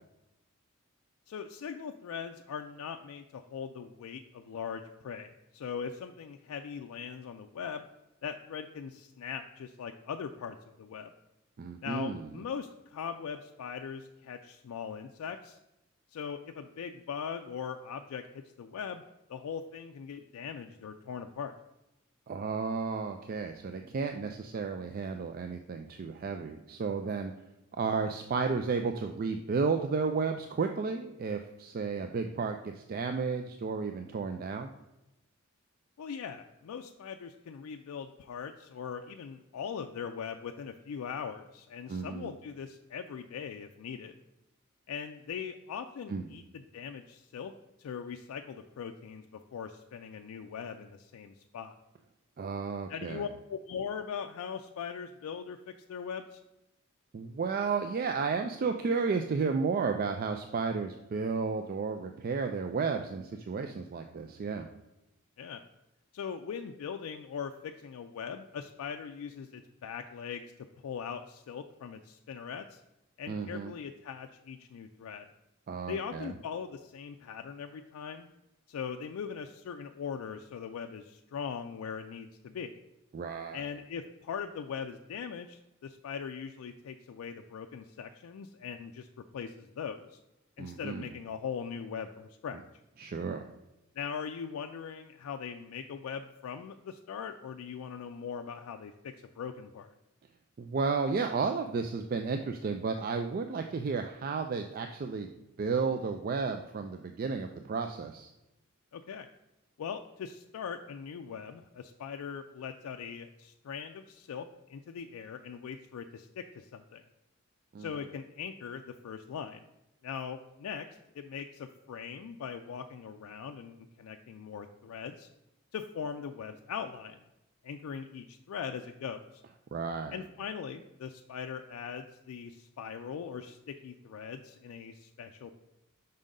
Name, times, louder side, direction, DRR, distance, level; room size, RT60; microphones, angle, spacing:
voice 1, 1.3-7.9 8.2-11.1 11.8-15.6 16.1-19.0 19.3-21.5 36.0-44.1 44.9-47.5 47.8-51.8 52.9-56.4 65.4-65.6 66.1-70.5 70.8-72.8 73.2-75.3 75.9-78.3 78.7-82.7 83.5-90.2 90.6-92.6 94.0-99.9 108.9-109.3 109.8-117.0 117.8-119.6 120.0-120.9 121.2-125.3 125.7-127.2 127.6-129.4 130.1-135.5, left 7 dB, 85° left, 5 dB, 0.3 m, -40 dB
voice 2, 11.6-12.3 22.3-27.3 27.8-34.7 41.9-42.3 46.1-46.2 52.4-53.3 57.1-64.7 73.3-73.7 75.7-76.3 83.1-83.6 90.6-91.1 93.0-93.4 100.6-105.3 105.6-108.3 117.7-117.9 129.7-130.2, right 5 dB, 45° right, 6 dB, 0.3 m, -32 dB
5.5 x 3.7 x 5.2 m, 0.92 s
head